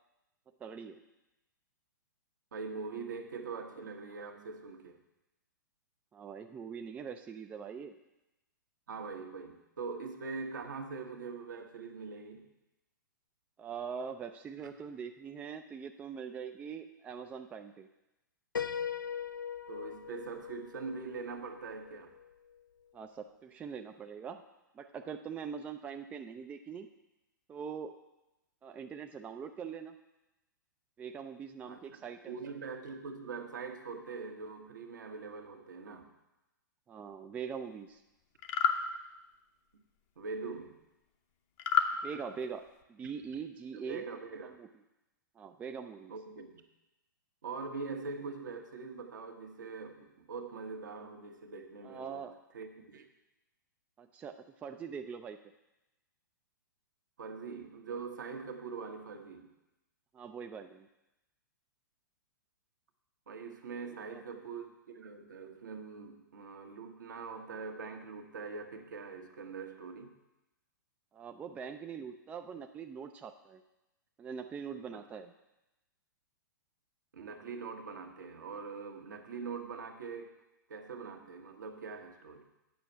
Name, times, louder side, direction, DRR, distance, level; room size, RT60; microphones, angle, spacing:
voice 1, 0.6-1.0 6.1-7.9 13.6-17.9 22.9-24.4 24.7-26.9 27.5-28.0 28.6-29.9 31.0-32.3 36.9-38.0 42.0-42.6 42.9-44.1 44.6-44.7 45.4-46.1 51.8-52.4 54.0-55.4 60.1-60.9 64.1-64.2 71.1-73.6 74.2-75.3, right 6 dB, 15° right, 6 dB, 0.4 m, -42 dB
voice 2, 2.5-5.0 8.9-12.5 19.7-22.1 31.6-36.1 40.2-40.8 43.7-44.6 46.1-46.6 47.4-52.3 52.5-53.1 57.2-59.5 63.3-70.1 74.9-75.0 77.1-80.3 80.7-82.5, right 4 dB, 65° right, 4 dB, 1.3 m, -43 dB
Piano, 18.5-22.3, left 7 dB, 75° left, 0.4 m, -40 dB
sound 1, 38.4-38.8 41.6-41.9, left 7 dB, 35° left, 0.7 m, -28 dB
8.6 x 5.9 x 6.7 m, 0.97 s
figure-of-eight pair, 115°, 11 cm